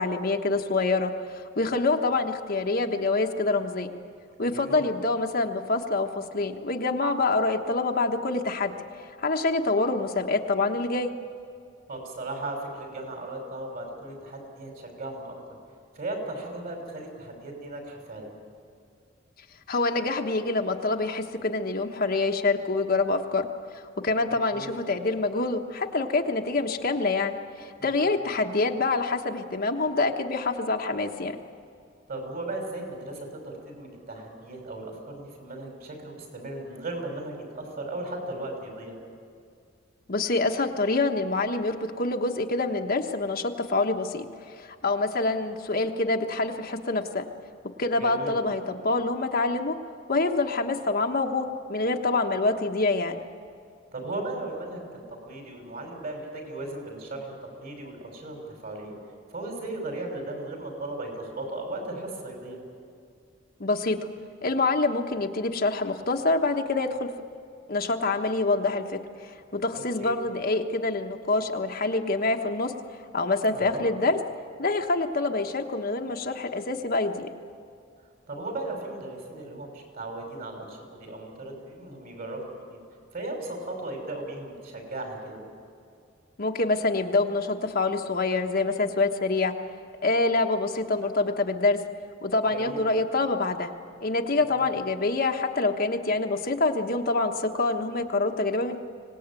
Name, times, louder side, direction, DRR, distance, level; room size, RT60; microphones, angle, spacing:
voice 1, 0.0-3.9 4.4-11.1 19.7-23.5 23.7-31.4 40.1-47.3 47.8-49.7 50.1-53.2 63.6-64.0 64.4-67.1 67.7-72.7 73.1-74.2 74.6-77.3 86.4-89.5 90.0-91.8 92.2-93.7 94.0-98.8, left 3 dB, 50° left, 3 dB, 1.3 m, -26 dB
voice 2, 4.5-4.9 11.9-15.3 15.9-18.3 24.5-24.7 27.9-28.2 32.1-38.9 48.0-48.4 53.9-57.3 57.6-59.0 59.3-62.6 69.7-70.1 73.5-73.9 78.3-82.8 83.1-85.4 92.5-92.9 94.5-94.8, right 2 dB, 50° right, 2 dB, 6.1 m, -36 dB
25.0 x 18.5 x 9.1 m, 2.3 s
head